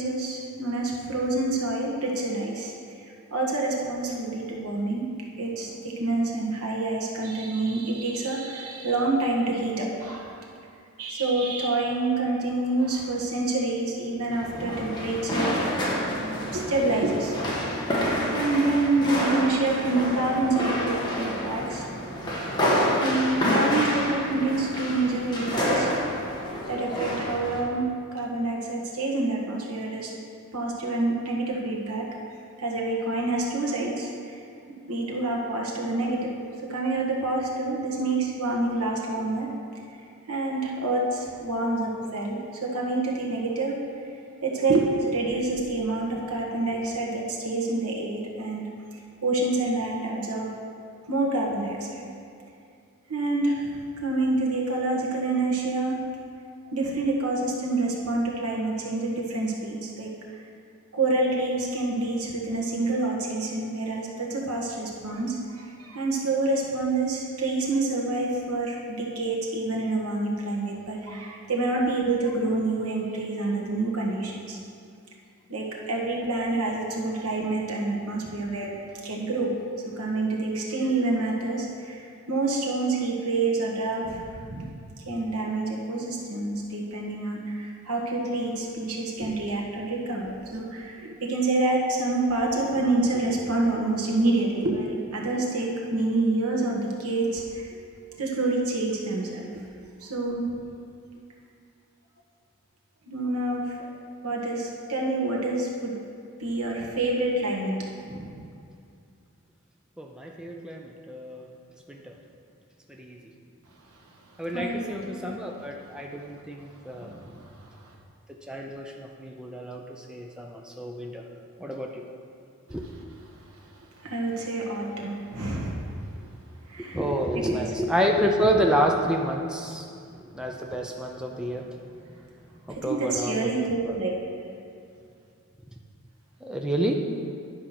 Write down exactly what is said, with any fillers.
is known as frozen soil rich in ice. Also responsibility to warming. Its thickness and high ice content mean it takes a long time to heat up. So thawing continues for centuries even after temperature stabilizes. And then we can share from the carbon cycle of the parts. The carbon cycle contains two major variables that affect how long carbon dioxide stays in the atmosphere. It is positive and negative feedback. As every coin has two sides, we do have positive and negative. So coming out of the positive, this makes warming last longer and Earth warms up well. So coming to the negative, it's like it reduces the amount of carbon dioxide that stays in the air, and oceans and land absorb more carbon dioxide. And coming to the ecological inertia, different ecosystems respond to climate change at different speeds. Like coral reefs can bleach within a single hot season, whereas that's a fast response. And slow responses, trees may survive for decades even in a warming climate, but they may not be able to grow new young trees under the new conditions. Like every plant has its own climate and atmosphere where it can grow. So coming to the extreme event matters, most storms, heat waves or drought can damage ecosystems depending on how quickly each species can react or recover. So we can say that some parts of our nature respond almost immediately, while others take many years or decades to slowly change themselves. So now, what is, tell me what is would be your favorite climate? Oh, my favorite climate uh, is winter. It's very easy. I would like to say also summer, but I don't think uh, the child version of me would allow to say summer. So winter. What about you? I would say autumn. Oh, that's nice. I prefer the last three months. That's the best months of the year. I think October, that's November. really cool. Like, Really?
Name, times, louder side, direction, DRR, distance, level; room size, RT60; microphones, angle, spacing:
voice 1, 0.0-5.1 5.4-10.4 11.0-15.6 16.1-17.3 18.3-21.9 22.9-25.9 26.7-27.8 28.1-30.1 30.5-32.1 32.6-34.4 34.9-36.3 36.7-39.5 40.3-43.8 44.4-48.7 49.2-50.5 51.1-52.1 53.1-56.0 56.7-60.4 60.9-74.6 75.5-79.5 79.8-84.7 85.0-97.8 98.2-99.6 100.0-100.5 103.1-103.8 104.2-105.9 106.4-107.7 108.0-108.5 114.5-115.2 116.9-117.9 124.0-125.9 126.2-126.3 126.7-127.0 127.3-127.7 132.7-134.1, right 2 dB, 80° right, -2 dB, 1.5 m, -27 dB
sound 1, 14.3-27.6, equal, 20° left, 1.3 m, -28 dB
voice 2, 110.0-111.5 111.9-112.1 112.9-113.2 114.4-117.1 118.5-121.3 121.6-122.0 122.7-122.9 126.8-129.8 130.1-131.7 132.7-133.5 133.9-134.0 136.4-136.9, equal, 5° right, 0 dB, 0.5 m, -29 dB
10.5 x 4.8 x 5.8 m, 2.4 s
head